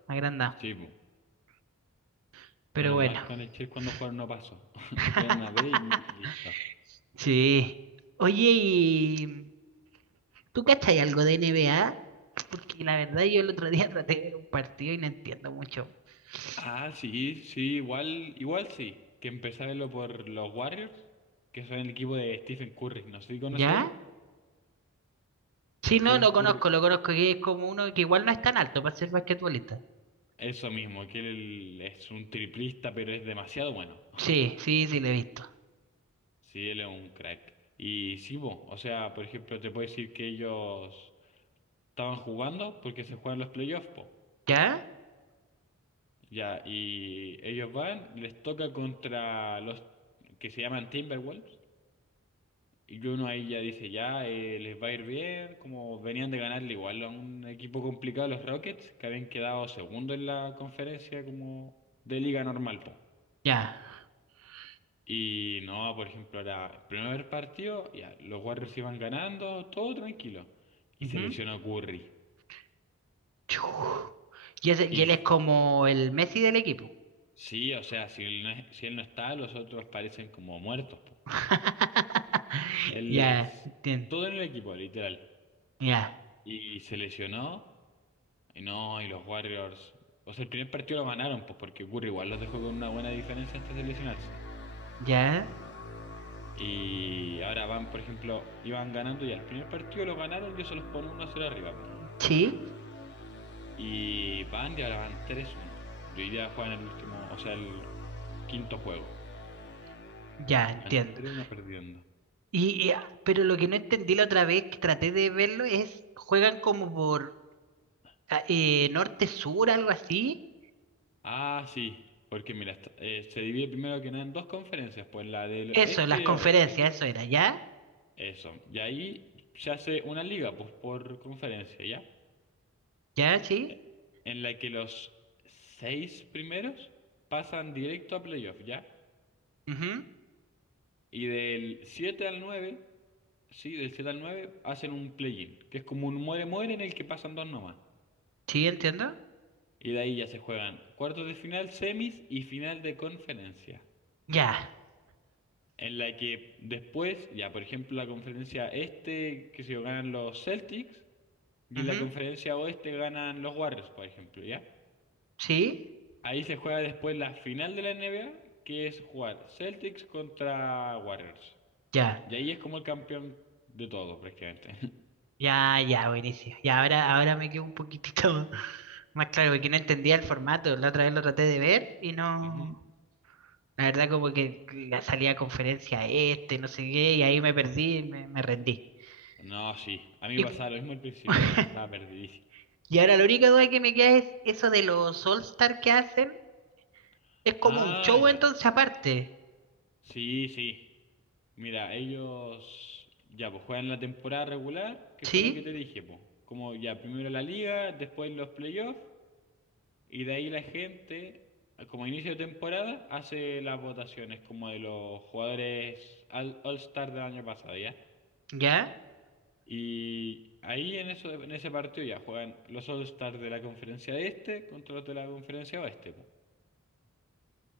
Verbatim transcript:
más grande. Sí, pues. Pero bueno. Con el Che cuando jugaron no pasó. Una vez y listo. Sí. Oye, ¿y tú cachai algo de N B A? Porque la verdad yo el otro día traté de ver un partido y no entiendo mucho. Ah, sí, sí, igual, igual sí. Que empecé a verlo por los Warriors, que son el equipo de Stephen Curry. No sé si conoces. ¿Ya? Sí, no, Stephen lo conozco, Curry. Lo conozco, que es como uno que igual no es tan alto para ser basquetbolista. Eso mismo, que él es un triplista, pero es demasiado bueno. Sí, sí, sí, lo he visto. Sí, él es un crack. Y sí, vos, o sea, por ejemplo, te puedo decir que ellos estaban jugando porque se juegan los playoffs, po. ¿Ya? Ya, y ellos van, les toca contra los que se llaman Timberwolves. Y uno ahí ya dice, ya, eh, les va a ir bien, como venían de ganarle igual a un equipo complicado, los Rockets, que habían quedado segundo en la conferencia como de liga normal, po. Ya. Y no, por ejemplo, era el primer partido, ya, los Warriors iban ganando, todo tranquilo. Y uh-huh. se lesionó Curry. ¿Y, ese, y, ¿Y él es como el Messi del equipo? Sí, o sea, si él no, es, si él no está, los otros parecen como muertos. él yeah, es, todo en el equipo, literal. Ya. Yeah. Y se lesionó. Y no, y los Warriors... O sea, el primer partido lo ganaron, pues porque Curry igual los dejó con una buena diferencia antes de lesionarse. Ya. Y ahora van, por ejemplo, iban ganando ya. El primer partido lo ganaron y eso los pone uno a cero arriba. Sí. Y van y ahora van tres uno. Y hoy día juegan el último, o sea, el quinto juego. Ya, entiendo. tres uno perdiendo. Y, y, pero lo que no entendí la otra vez que traté de verlo es, juegan como por eh, norte-sur, algo así. Ah, sí. Porque mira, eh, se divide primero que nada en dos conferencias, pues la de... Eso, este, las conferencias, eso era, ¿ya? Eso, y ahí se hace una liga, pues por conferencia, ¿ya? ¿Ya, sí? En la que los seis primeros pasan directo a playoff, ¿ya? Uh-huh. Y del siete al nueve, sí, del siete al nueve hacen un play-in, que es como un muere-muere en el que pasan dos nomás. Sí, entiendo. Y de ahí ya se juegan cuartos de final, semis y final de conferencia. Ya. En la que después, ya por ejemplo la conferencia este, que se ganan los Celtics, y uh-huh. la conferencia oeste ganan los Warriors, por ejemplo, ¿ya? Sí. Ahí se juega después la final de la N B A, que es jugar Celtics contra Warriors. Ya. Y ahí es como el campeón de todo, prácticamente. Ya, ya, buenísimo. Y ahora, ahora me quedo un poquitito... más claro, porque no entendía el formato. La otra vez lo traté de ver y no... Uh-huh. La verdad como que la salía a conferencia este, no sé qué, y ahí me perdí y me, me rendí. No, sí. A mí me y... pasaba lo mismo al principio. Estaba perdidísimo. Y ahora la única duda que me queda es eso de los All-Star que hacen. Es como ah, un show entonces aparte. Sí, sí. Mira, ellos ya pues juegan la temporada regular, que ¿sí? fue lo que te dije, pues. Como ya primero la liga, después los playoffs, y de ahí la gente, como inicio de temporada, hace las votaciones como de los jugadores All-Star del año pasado, ¿ya? ¿Ya? Y ahí en eso en ese partido ya juegan los All-Star de la conferencia este contra los de la conferencia oeste.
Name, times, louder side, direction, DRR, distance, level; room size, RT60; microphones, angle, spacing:
voice 1, 0.1-0.5 2.3-2.5 2.7-3.3 3.8-4.0 5.0-5.4 6.2-6.7 7.2-7.7 8.2-9.5 10.5-12.0 12.4-15.9 16.3-16.6 23.5-23.9 25.8-29.8 34.2-35.5 44.5-44.8 63.4-64.0 64.5-64.7 71.0-71.3 72.5-72.6 73.5-74.1 74.3-76.9 81.3-82.2 82.5-83.5 83.8-84.1 85.8-86.1 95.0-95.5 102.2-102.5 110.4-111.4 112.5-115.9 116.3-117.3 118.3-120.3 125.7-127.6 133.2-133.7 139.7-140.0 148.5-149.1 154.3-154.7 161.8-162.1 165.4-165.7 171.9-172.2 175.4-182.8 183.8-188.8 189.1-189.3 190.4-190.5 191.3-191.7 192.9-196.4 197.5-199.3 205.2-205.5 218.5-218.9, right 6 dB, 80° right, 17 dB, 0.6 m, -26 dB
voice 2, 0.6-0.9 2.8-6.5 16.6-19.0 19.2-20.9 21.5-23.9 26.1-26.6 30.4-34.3 36.5-37.4 37.8-41.1 42.0-44.1 46.3-49.8 50.4-51.4 52.9-61.7 62.1-63.0 65.1-70.5 71.0-72.1 74.9-75.2 77.4-81.0 82.9-83.4 84.1-85.2 86.5-87.6 88.5-89.9 90.3-94.3 96.6-101.9 103.8-105.8 106.1-107.9 108.5-109.1 110.8-112.0 118.0-118.1 121.2-122.0 122.3-126.8 128.2-129.2 129.5-132.0 134.2-135.1 135.4-136.9 137.3-138.8 141.1-142.8 143.5-147.7 149.8-153.8 155.8-161.0 161.7-164.6 166.2-168.4 168.7-171.5 172.3-173.3 173.7-174.9 182.4-182.8 189.4-192.4 197.6-198.4 200.0-200.8 201.6-209.0 210.1-211.4 211.8-217.9 219.7-226.2, left 3 dB, 30° left, 11 dB, 0.7 m, -37 dB
sound 1, 92.3-111.8, equal, 50° left, 1.1 m, -44 dB
24.0 x 18.0 x 7.0 m, 1.5 s
head